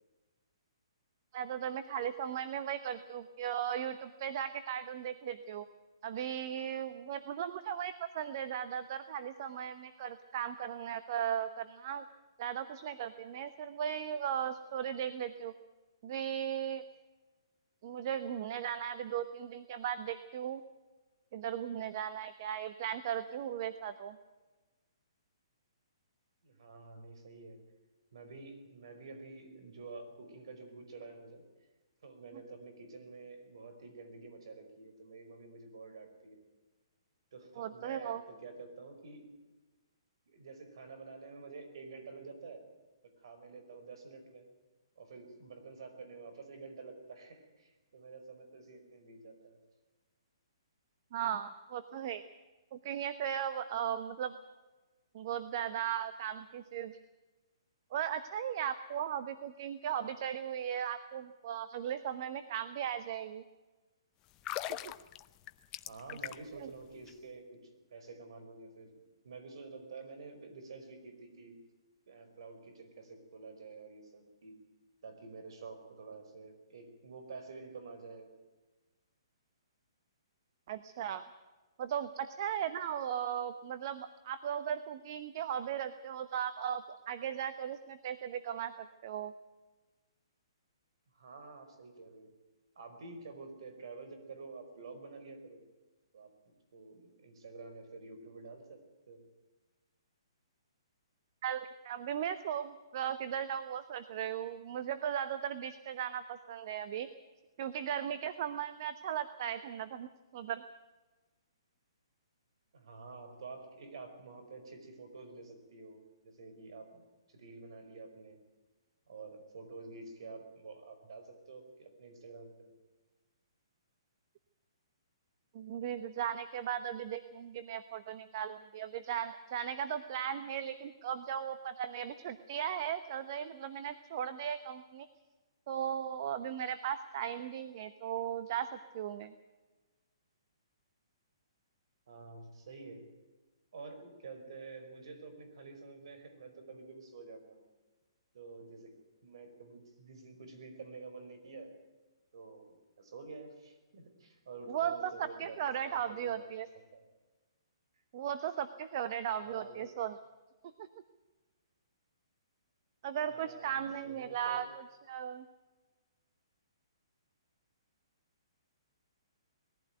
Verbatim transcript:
ज़्यादातर मैं खाली समय में वही करती हूँ कि अ, यूट्यूब पे जाके कार्टून देख लेती हूँ। अभी मैं मतलब मुझे वही पसंद है ज़्यादातर खाली समय में कर काम करना क करना, ज़्यादा कुछ नहीं करती। मैं सिर्फ़ वही अ, स्टोरी देख लेती हूँ। अभी मुझे घूमने जाना है, अभी दो तीन दिन के बाद देखती हूँ, किधर घूमने जाना है, क्या है, प्लान करती हूँ वैसा तो। हाँ, हाँ, नहीं सही है। मैं भी मैं भी अभी जो कुकिंग का जो भूत चढ़ा है मुझे, तो मैंने तो अपने किचन में बहुत ही गंदगी मचा रखी है, तो मेरी मम्मी मुझे बहुत डाँटती है। वो तो तो है मैं वो। तो क्या करता हूँ कि जैसे खाना बनाने में मुझे एक घंटा लग जाता है, मैं खा मैं लेता हूँ दस मिनट में, और फिर बर्तन साफ करने में वापस एक घंटा लगता है। तो मेरा समय तो इसी में बीत जाता है। हाँ, वो तो है। कुकिंग ऐसे अब अ, मतलब बहुत ज़्यादा काम की चीज़ और अच्छा ही है आपको हॉबी कुकिंग की हॉबी चढ़ी हुई है, आपको अ, अगले समय में काम भी आ जाएगी। हाँ, मैं भी सोच रहा हूँ कि इसके कुछ पैसे कमा लूँ, या फिर मैं भी सोच रहा था, मैंने रिसर्च भी की थी कि क्लाउड किचन कैसे खोला जाए और ये सब की, ताकि मेरे शौक को थोड़ा से एक वो पैसिव इनकम आ जाए। अच्छा, वो तो अच्छा है ना अ, मतलब आप अगर कुकिंग की हॉबी रखते हो तो आप, आप आगे जाकर उसमें पैसे भी कमा सकते हो। हाँ, हाँ, आप सही कह रहे हो। आप भी क्या बोलते हैं, ट्रैवल जब करो आप व्लॉग बना लिया करो, तो आप उसको इंस्टाग्राम या फिर यूट्यूब पे डाल सकते हो। चल, अभी मैं सो अ, किधर जाऊँ वो सोच रही हूँ। मुझे तो ज्यादातर बीच पे जाना पसंद है अभी, क्योंकि गर्मी के समय में अच्छा लगता है ठंडा ठंडा उधर। हाँ, अब तो आप एक आप वहाँ पे अच्छी अच्छी फोटोज ले सकती हो, जैसे कि आप कुछ रील बना लिया अपने, और फोटोज खींच के आप वो आप डाल सकते हो कि अपने इंस्टाग्राम पे। अभी जाने के बाद अभी देखूंगी, मैं फोटो निकालूंगी। अभी जान, जाने का तो प्लान है, लेकिन कब जाऊँ वो पता नहीं। अभी छुट्टियां है चल रही, मतलब मैंने छोड़ दिया है कंपनी, तो अभी मेरे पास टाइम भी है तो जा सकती हूँ मैं। हाँ, सही है। और क्या बोलते हैं, मुझे तो अपने खाली समय पे मैं तो कभी कभी सो जाता हूँ। तो जैसे मैं कभी जिस दिन कुछ भी करने का मन नहीं किया, तो मैं सो गया। और उठता वो हूँ तो तो फिर सबके वापस फेवरेट काम हॉबी करने का होती है। होता है। वो तो सबकी फेवरेट हॉबी हाँ, होती है, वो सोना। अगर कुछ काम हाँ, नहीं सोना मिला, तो कुछ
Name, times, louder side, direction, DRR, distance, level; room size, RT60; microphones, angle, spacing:
voice 1, 1.3-5.7 6.0-12.0 12.4-15.5 16.0-16.8 17.8-20.6 21.3-24.2 37.6-38.2 51.1-52.2 52.7-54.3 55.1-57.0 57.9-63.4 64.8-64.9 66.6-66.7 80.7-81.2 81.8-89.3 101.4-107.1 107.6-110.1 110.3-110.6 125.5-135.1 135.7-139.3 154.7-156.7 158.1-160.2 160.8-160.9 163.0-164.7 165.1-165.5, right 9 dB, 40° right, 12 dB, 1.0 m, -37 dB
voice 2, 26.4-27.6 28.1-31.4 32.0-36.4 37.3-39.3 40.3-42.6 43.2-44.4 45.0-49.6 65.9-67.6 67.9-68.9 69.2-71.6 72.1-74.5 75.0-78.3 91.1-92.3 92.8-95.6 96.1-96.3 96.7-98.8 99.1-99.2 112.7-117.0 117.3-118.4 119.1-122.7 142.1-143.1 143.7-147.7 148.3-148.9 149.2-151.7 152.3-155.6 155.8-156.5 156.7-157.0 159.4-159.9 163.3-164.6, right 4 dB, 65° right, 7 dB, 5.3 m, -49 dB
sound 1, 64.3-66.6 66.9-67.1, left 13 dB, 20° left, 0.6 m, -40 dB
21.0 x 15.0 x 9.2 m, 1.2 s
hypercardioid pair, 160°, 3 cm